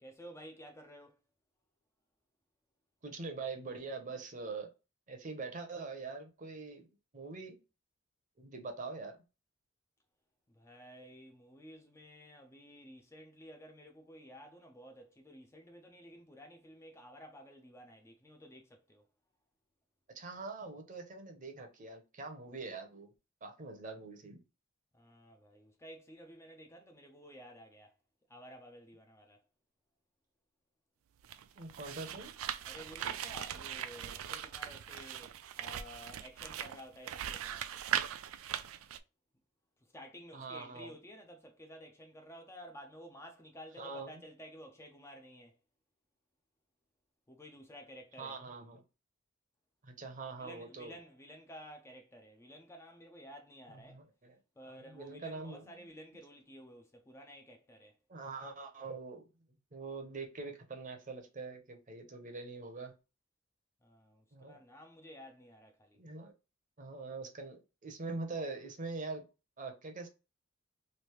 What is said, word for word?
कैसे हो भाई, क्या कर रहे हो? कुछ नहीं भाई, बढ़िया। बस अ, ऐसे ही बैठा था यार। कोई मूवी बताओ यार। भाई मूवीज़ में अभी रिसेंटली अगर मेरे को कोई याद हो ना बहुत अच्छी, तो रिसेंट में तो नहीं लेकिन पुरानी फिल्म में एक आवारा पागल दीवाना है, देखनी हो तो देख सकते हो। अच्छा, हाँ, वो तो ऐसे मैंने देख रखी है यार। क्या मूवी है यार वो। काफी मजेदार मूवी थी। हाँ भाई, उसका एक सीन अभी मैंने देखा ना तो मेरे को वो याद आ गया, आवारा पागल दीवाना वाला। कौन सा सीन? अरे वो नहीं था ये अक्षय कुमार ऐसे एक्शन कर रहा होता है सबके साथ। स्टार्टिंग में उसकी हाँ एंट्री हाँ होती है ना, तब सबके साथ एक्शन कर रहा होता है और बाद में वो मास्क निकालते तो पता हाँ चलता है कि वो अक्षय कुमार नहीं है, वो कोई दूसरा कैरेक्टर है। हाँ हाँ हाँ। अच्छा, हाँ हाँ, विलन वो तो। विलन विलन का कैरेक्टर है, विलन का नाम मेरे को याद नहीं आ हाँ रहा है। हाँ हाँ, पर वो विलन का विलन नाम। बहुत सारे विलन के रोल किए हुए उससे पुराना एक एक्टर है। हाँ, वो वो देख के भी खतरनाक सा लगता है कि भाई ये तो विलन ही होगा। हाँ, उसका हाँ नाम मुझे याद नहीं आ रहा खाली। हाँ हाँ, उसका। इसमें मतलब इसमें यार, क्या क्या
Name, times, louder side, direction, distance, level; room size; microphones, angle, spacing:
voice 1, 0.0-1.2 10.5-19.1 24.9-27.9 28.3-29.4 32.6-37.7 39.8-45.6 47.3-48.4 50.2-54.0 54.6-58.0 63.8-66.0, equal, 15° left, 0.4 m, -53 dB
voice 2, 3.0-4.7 5.1-6.9 7.1-7.6 8.4-9.2 20.1-23.1 23.4-24.4 31.6-32.3 40.3-40.9 43.8-44.2 48.2-48.8 49.8-51.0 53.7-54.3 54.6-55.8 58.1-59.3 59.7-62.9 64.3-64.6 65.9-66.3 66.8-69.2 69.6-70.1, right 3 dB, 40° right, 0.7 m, -43 dB
sound 1, 31.2-39.0, right 9 dB, 85° right, 0.4 m, -40 dB
3.2 x 2.6 x 3.0 m
head